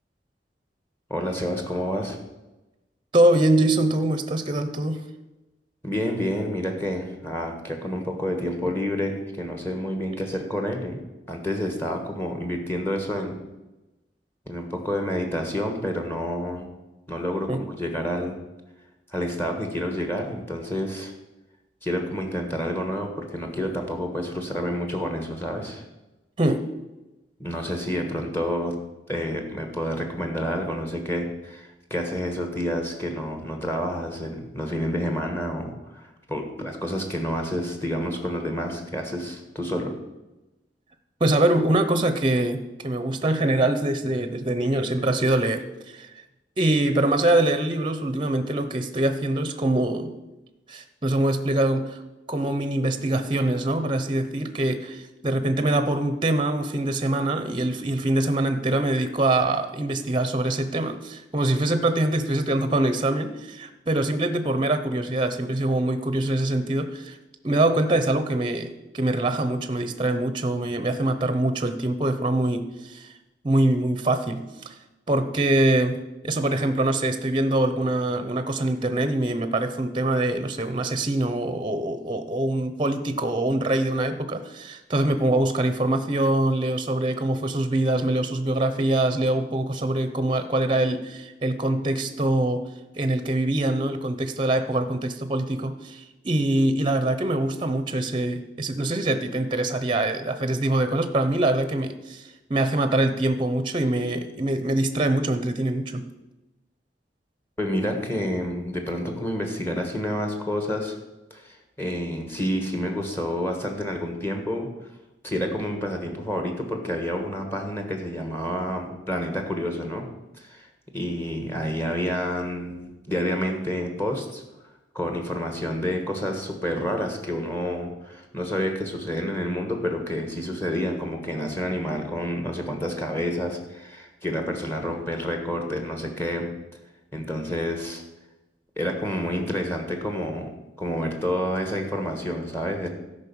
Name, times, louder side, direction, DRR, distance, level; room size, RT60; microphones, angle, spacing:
voice 1, 1.1-2.2 5.8-11.0 11.3-13.3 14.5-16.7 17.1-18.4 19.1-21.1 21.8-25.8 27.4-28.8 29.1-39.9 107.6-111.0 111.3-114.7 115.2-120.1 120.3-120.7 120.9-124.4 124.9-136.5 137.1-138.0 138.8-140.5 140.8-142.9, equal, 15° left, 4 dB, 1.4 m, -29 dB
voice 2, 3.1-5.0 17.5-17.6 26.4-26.7 41.2-46.1 46.6-50.1 50.7-52.0 52.3-67.2 67.4-73.1 73.4-74.7 75.1-92.6 92.9-106.1, right 1 dB, 30° right, 9 dB, 0.7 m, -24 dB
13.0 x 5.4 x 7.0 m, 1.0 s
head